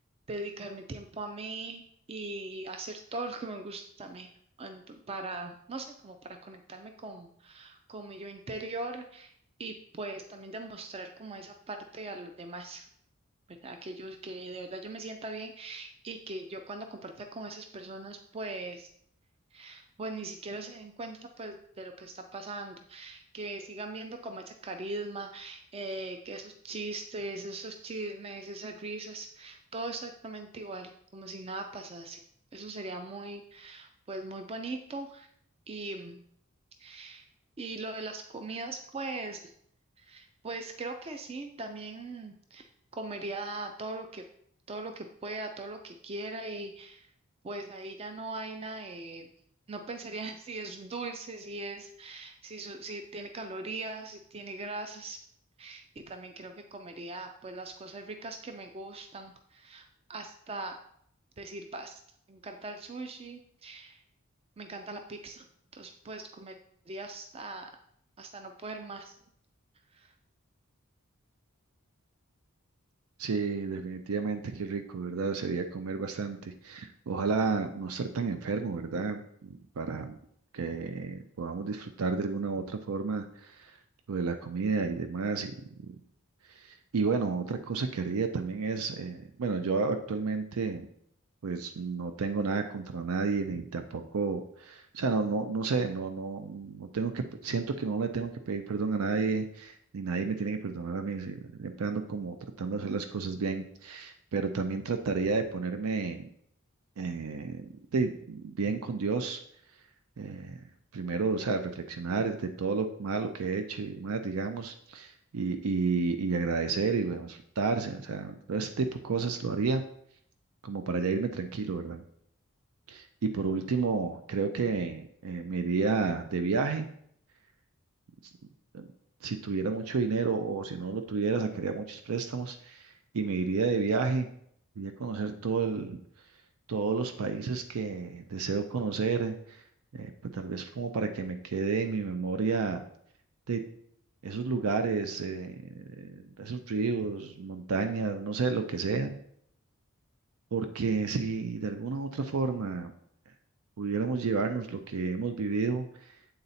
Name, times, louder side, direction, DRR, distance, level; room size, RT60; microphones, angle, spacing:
voice 1, 0.3-1.8 2.1-4.3 4.6-9.3 9.6-12.9 13.5-18.9 19.5-32.2 32.5-35.3 35.7-36.2 36.8-37.3 37.6-39.5 40.0-42.7 42.9-44.2 44.7-47.1 47.4-49.3 49.7-55.2 55.6-60.8 61.4-62.0 62.3-64.0 64.6-65.5 65.7-66.6 66.9-67.7 68.2-69.2 69.9-70.1, right 2 dB, 25° right, 6 dB, 0.4 m, -40 dB
voice 2, 73.2-80.2 80.5-83.7 84.1-85.5 85.9-86.0 86.5-90.9 91.4-106.2 107.0-109.4 110.2-110.6 110.9-119.8 120.6-122.0 122.9-126.9 128.7-128.9 129.2-134.3 134.8-136.0 136.7-139.6 139.9-142.8 143.5-143.6 144.2-145.6 146.0-149.2 150.5-152.9 153.8-155.8, right 4 dB, 90° right, 7 dB, 0.5 m, -31 dB
8.1 x 3.9 x 4.1 m, 0.69 s
head